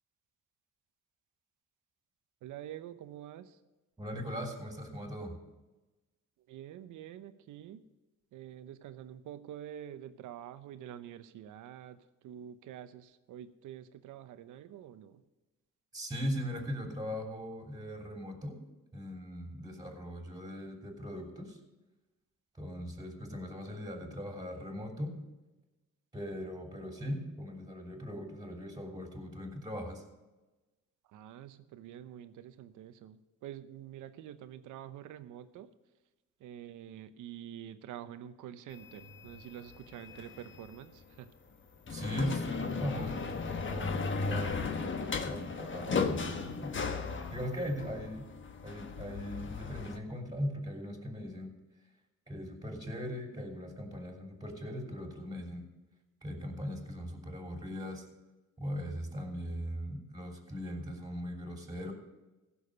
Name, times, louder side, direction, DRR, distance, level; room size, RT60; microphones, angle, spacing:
voice 1, 2.4-3.6 6.5-7.9 8.3-15.2 31.1-35.7 36.4-41.3, right 11 dB, 85° right, 12 dB, 0.9 m, -47 dB
voice 2, 4.0-5.4 15.9-18.6 18.9-21.6 22.5-25.2 26.1-30.0 41.9-46.2 46.6-46.9 47.3-48.3 48.6-51.5 52.3-55.6 56.2-58.1 58.6-61.9, equal, 15° right, 2 dB, 3.1 m, -39 dB
sound 1, 38.7-40.8 41.7-50.0, left 4 dB, 40° left, 1.3 m, -36 dB
15.5 x 6.5 x 6.6 m, 1.1 s
cardioid pair, 90°, 30 cm